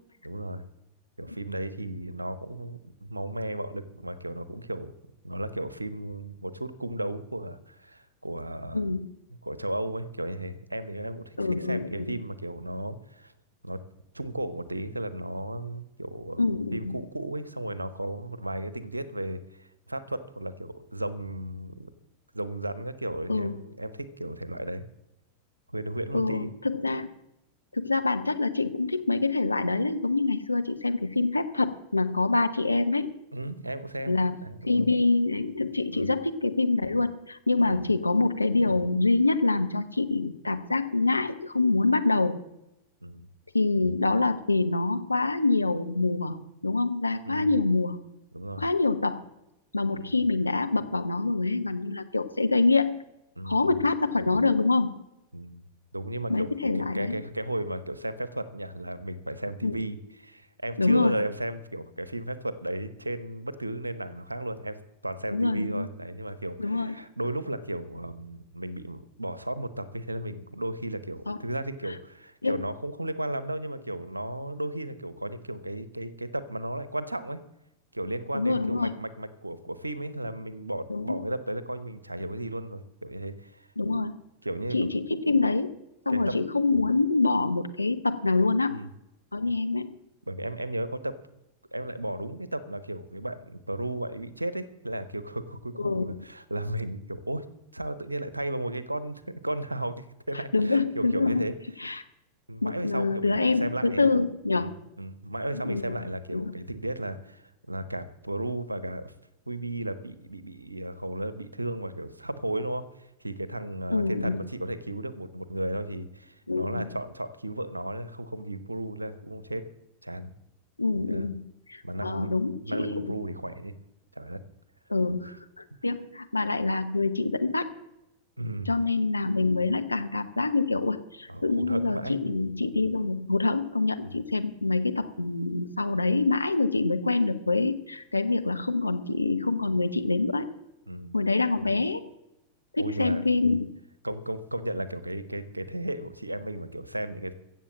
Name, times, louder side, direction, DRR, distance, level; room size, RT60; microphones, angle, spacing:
voice 1, 0.2-0.6 1.2-4.9 5.2-8.9 9.4-13.3 13.6-13.8 14.1-16.5 16.7-21.9 22.3-24.8 25.7-26.5 33.3-34.9 35.9-36.1 37.6-37.8 43.0-43.3 47.2-47.5 48.3-48.6 49.9-50.1 53.4-53.8 55.3-55.6 55.9-56.5 56.9-64.8 65.0-77.4 77.9-83.7 84.4-84.9 86.1-86.4 88.7-88.9 90.3-91.2 91.7-97.4 97.7-101.5 102.5-104.0 104.5-109.1 109.5-119.6 120.0-120.3 121.1-121.3 121.8-123.7 124.1-124.4 125.2-125.4 128.4-128.8 131.3-132.2 134.0-134.2 140.9-141.2 142.8-143.3 144.0-147.3, right 1 dB, 85° right, 15 dB, 0.9 m, -34 dB
voice 2, 8.7-9.1 11.4-12.2 16.4-17.0 23.3-23.6 26.1-27.1 27.7-33.1 34.1-34.4 34.7-42.4 43.5-46.4 46.6-48.0 48.6-49.2 49.7-53.0 53.4-55.0 56.3-57.2 59.6-59.8 60.8-61.2 65.3-65.9 66.6-66.9 71.3-71.4 71.9-72.0 72.4-72.6 78.3-79.0 80.9-81.2 83.8-84.1 84.7-85.8 86.1-88.7 89.3-90.0 95.8-96.2 100.5-101.5 101.8-102.0 102.6-104.7 105.6-106.0 106.3-106.5 113.9-114.4 116.5-116.8 120.8-121.4 121.7-123.1 124.9-125.3 125.6-127.7 128.7-140.5 141.1-142.0 142.7-143.7, left 3 dB, 85° left, 8 dB, 0.9 m, -26 dB
15.5 x 7.5 x 7.3 m, 0.89 s
figure-of-eight pair, 90°, 0 cm